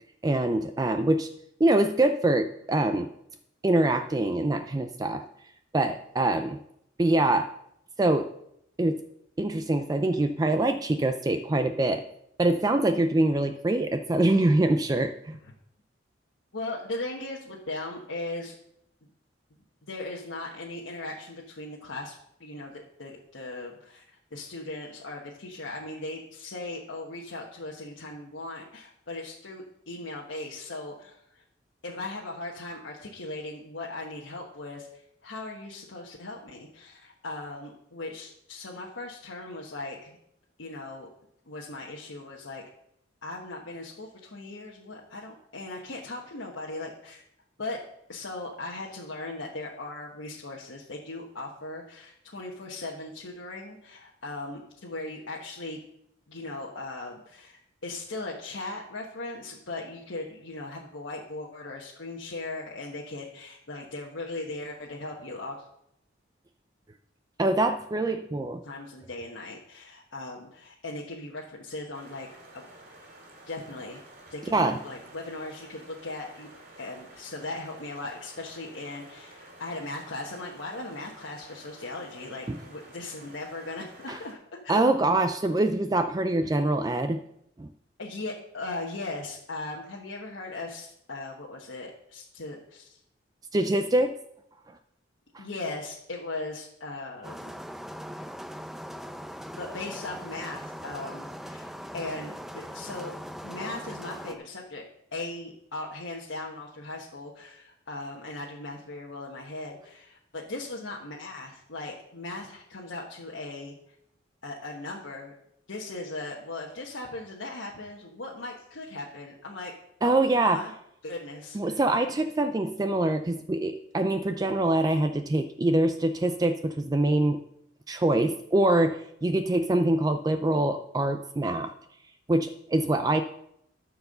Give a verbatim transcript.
and um, which, you know, is good for um, interacting and that kind of stuff. But, um, but yeah, so it was interesting because I think you'd probably like Chico State quite a bit, but it sounds like you're doing really great at Southern New Hampshire. Well, the thing is with them is there is not any interaction between the class, you know, the the the, the students or the teacher. I mean, they say, "Oh, reach out to us anytime you want," but it's through email based. So if I have a hard time articulating what I need help with, how are you supposed to help me? Um, which so my first term was like, you know, was my issue was like, I've not been in school for twenty years. What I don't, and I can't talk to nobody. Like, but so I had to learn that there are resources. They do offer twenty-four seven tutoring, um, to where you actually, you know, uh, it's still a chat reference, but you could, you know, have a whiteboard or a screen share, and they can, like, they're really there to help you all Oh, that's really cool. times of the day and night. Um, and they give you references on like, uh, definitely, they give you Yeah. like webinars you could look at. And so that helped me a lot, especially in, I had a math class. I'm like, why do I have a math class for sociology? Like, w- this is never gonna. Oh gosh, so was, was that part of your general ed? Yeah, uh, yes. Um, have you ever heard of, s- uh, what was it? St- Statistics? yes, it was, uh, but based off math. Um, and so math is my favorite subject. A, uh, hands down all through high school. Um, and I do math very well in my head. But this was not math. Like math comes out to a a, a number. This is a, well, if this happens and that happens, what might could happen? I'm like, Oh oh yeah. my goodness. Well, So I took something similar because we, I mean, for general ed, I had to take either statistics, which was the main choice, or you could take something called liberal arts math, which is what I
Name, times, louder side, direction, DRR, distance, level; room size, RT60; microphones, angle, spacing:
voice 1, 0.2-1.3 1.6-3.1 3.6-5.2 5.7-6.6 7.0-7.5 8.0-8.3 8.8-9.0 9.4-12.0 12.4-15.4 67.4-68.6 74.5-74.8 82.5-82.6 84.1-84.2 84.7-87.2 87.6-87.7 93.5-94.1 95.3-95.4 120.0-120.6 121.5-127.4 127.9-131.7 132.3-133.2, right 2 dB, 20° right, 8 dB, 0.4 m, -24 dB
voice 2, 16.5-18.5 19.8-24.0 24.3-31.4 31.8-40.2 40.6-41.1 41.5-42.6 43.2-47.2 47.6-47.8 48.1-55.8 56.3-65.7 68.6-72.3 72.5-72.6 73.5-74.0 74.3-76.5 76.8-84.8 88.0-93.0 95.4-97.5 99.6-102.3 102.7-103.1 103.4-104.8 105.1-113.7 114.4-115.3 115.7-119.7 120.0-120.7 121.0-121.8, left 2 dB, 85° left, -2 dB, 1.3 m, -38 dB
sound 1, 71.9-84.3, right 1 dB, 55° right, 2.6 m, -51 dB
sound 2, 97.2-104.3, equal, ahead, 0.8 m, -40 dB
13.0 x 4.7 x 6.7 m, 0.76 s
head